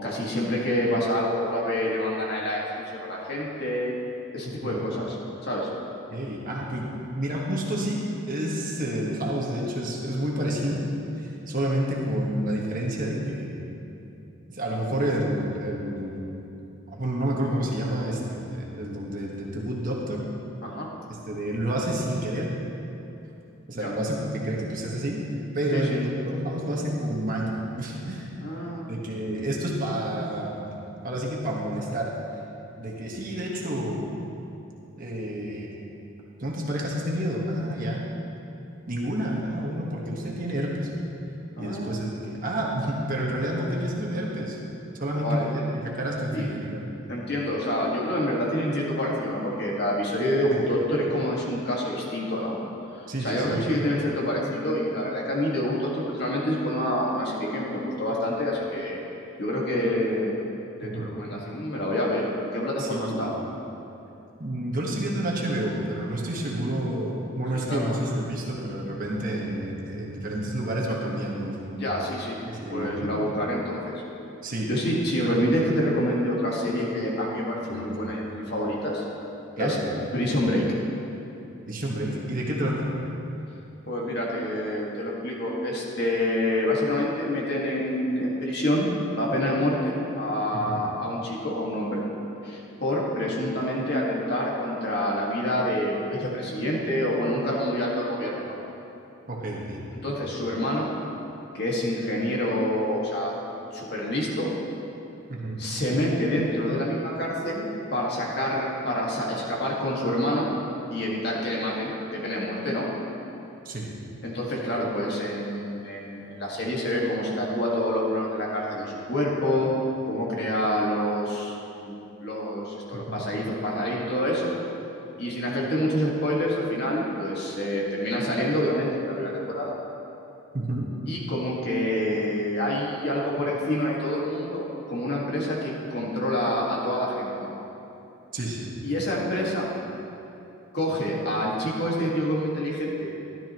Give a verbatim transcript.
Casi siempre que pasa algo clave le van a ganar la exposición a la gente, ese tipo de cosas, ¿sabes? Hey, ah, mira, justo así, es, eh, Faust, de hecho, es, es muy parecido, solamente con la diferencia de que a lo mejor el, el bueno, no me acuerdo cómo se llama este, el de The Good Doctor, ajá, este de, lo hace sin querer, o sea, lo hace porque cree que tú seas así, pero sí, sí. Faust lo hace con maña, de que esto es para, ahora sí que para molestar, de que sí, de hecho, eh, ¿cuántas parejas has tenido? Ah, ya, ninguna, ah, bueno, porque usted tiene herpes, y después es de que, ah, pero en realidad no tenías herpes, solamente vale. Cacaraste a ti. Entiendo, o sea, yo creo que en verdad tienen cierto parecido, porque cada episodio de Good Doctor es como es un caso distinto, ¿no? Sí, o sea, sí, yo creo que sí que tienen cierto parecido, y la verdad que a mí de Good Doctor personalmente es una, una serie que me gustó bastante, así que yo creo que de tu recomendación me la voy a ver. ¿Qué plataforma sí. está? Yo lo estoy viendo en H B O, pero no estoy seguro, no lo estoy visto, pero de repente en diferentes lugares va cambiando. Ya, sí, sí, pues la buscaré entonces. Sí. Yo sí, si me permites que te recomiende otra serie que a mí me parece muy buena y de mis favoritas, que es Prison Break. Prison Break, ¿y de qué trata? Pues mira, te, te lo explico. Este, básicamente meten en, en prisión a pena de muerte a, a un chico, a un hombre, por presuntamente atentar contra la vida del vicepresidente o con un cargo muy alto del gobierno. Okay. Entonces su hermano, que es ingeniero, o sea, súper listo, uh-huh. se mete dentro de la misma cárcel para sacar, para escapar con su hermano y evitar que le maten de pena de muerte, ¿no? Sí. Entonces, claro, pues en, en la serie se ve cómo se tatúa todos los planos de la cárcel en su cuerpo, cómo crea los, los, esto, los pasadizos para salir, todo eso. Y sin hacerte muchos spoilers, al final, pues eh, terminan saliendo, obviamente, en la primera temporada. Uh-huh. Y como que hay algo por encima de todo el mundo, como una empresa que controla a toda la gente. Sí, sí. Y esa empresa coge al chico este tío muy inteligente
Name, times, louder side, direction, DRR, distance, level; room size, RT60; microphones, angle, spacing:
voice 1, 0.0-2.6 2.9-3.9 4.3-5.2 5.4-5.7 20.6-20.9 23.7-23.9 25.7-26.0 28.4-28.8 41.6-42.1 45.0-45.5 46.3-46.5 47.1-52.6 52.9-59.0 59.4-60.3 60.8-63.3 67.7-68.0 71.8-72.4 72.7-73.9 74.7-79.0 79.6-79.8 80.1-80.7 83.9-88.9 89.2-92.0 92.4-98.6 100.0-100.9 101.5-103.3 103.7-104.5 105.6-110.5 110.9-112.9 114.2-119.7 120.1-124.5 125.2-129.7 131.1-137.5 138.8-139.7 140.7-143.2, left 1 dB, 50° left, -3 dB, 1.9 m, -27 dB
voice 2, 6.1-6.9 7.1-10.8 11.2-13.5 14.5-16.2 16.9-20.2 21.1-22.5 23.7-25.2 25.5-28.3 28.9-30.7 31.0-32.1 32.8-34.1 35.0-35.8 36.4-38.0 38.9-40.9 41.6-44.6 45.0-46.9 50.5-50.7 53.1-53.6 60.8-61.1 62.8-63.3 64.4-71.8 72.5-73.1 74.4-74.7 75.2-75.4 77.6-77.8 79.6-80.0 81.7-82.9 90.5-90.8 99.3-99.8 105.3-105.6 113.6-113.9 122.9-123.2 130.5-130.9 138.3-138.7, right 1 dB, 40° right, -2 dB, 1.4 m, -29 dB
14.0 x 12.0 x 3.1 m, 2.9 s
head